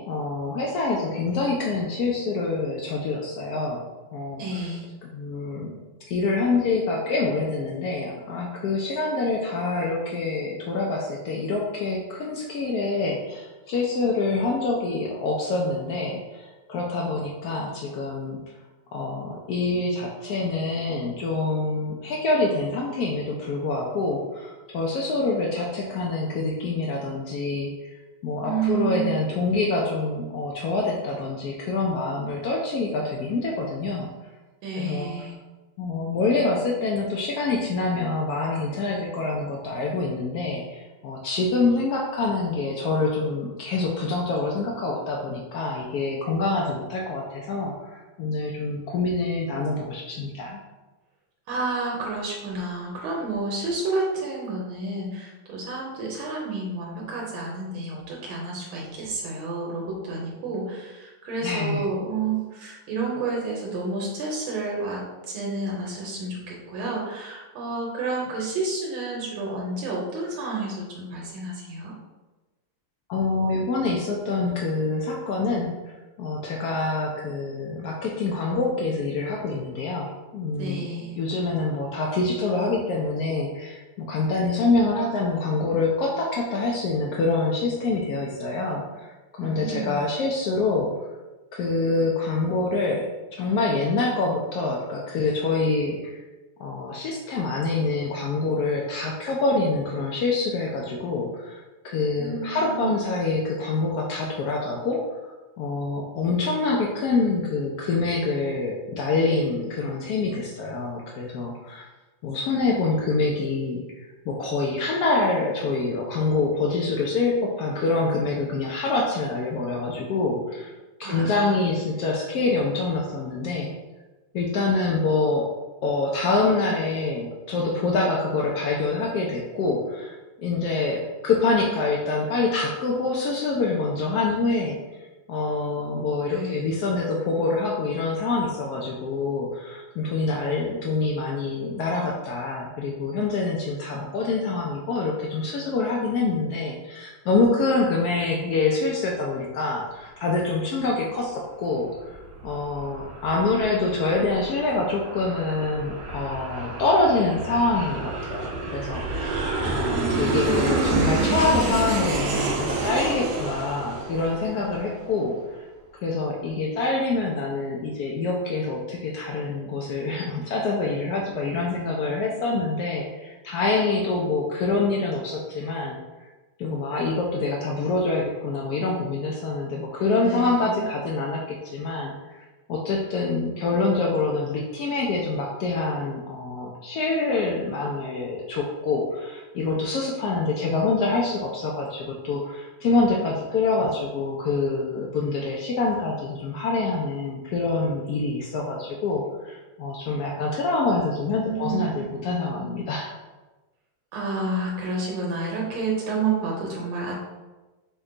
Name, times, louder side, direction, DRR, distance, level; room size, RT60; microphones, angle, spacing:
voice 1, 0.0-3.8 4.1-4.4 5.0-5.8 6.1-18.4 18.9-28.0 28.2-34.1 34.8-35.1 35.8-50.6 61.4-61.9 73.1-75.7 76.2-80.8 81.2-90.9 91.5-93.1 93.3-96.2 96.6-105.3 105.6-111.8 112.2-113.8 114.3-120.7 121.0-123.7 124.3-125.5 125.8-130.1 130.4-134.8 135.3-159.4 159.6-165.6 166.0-176.0 176.6-182.1 182.7-203.1, left 3 dB, 80° left, -2 dB, 0.8 m, -26 dB
voice 2, 4.4-4.8 28.4-29.2 34.6-35.3 51.5-71.9 80.5-81.2 89.4-90.0 102.2-102.9 121.0-121.6 136.3-136.7 159.7-160.6 180.1-180.8 201.4-202.1 204.1-207.2, right 3 dB, 90° right, -2 dB, 1.7 m, -30 dB
Aircraft, 151.9-165.1, right 3 dB, 70° right, 1.3 m, -29 dB
5.2 x 2.2 x 3.7 m, 1.1 s
omnidirectional pair, 2.3 m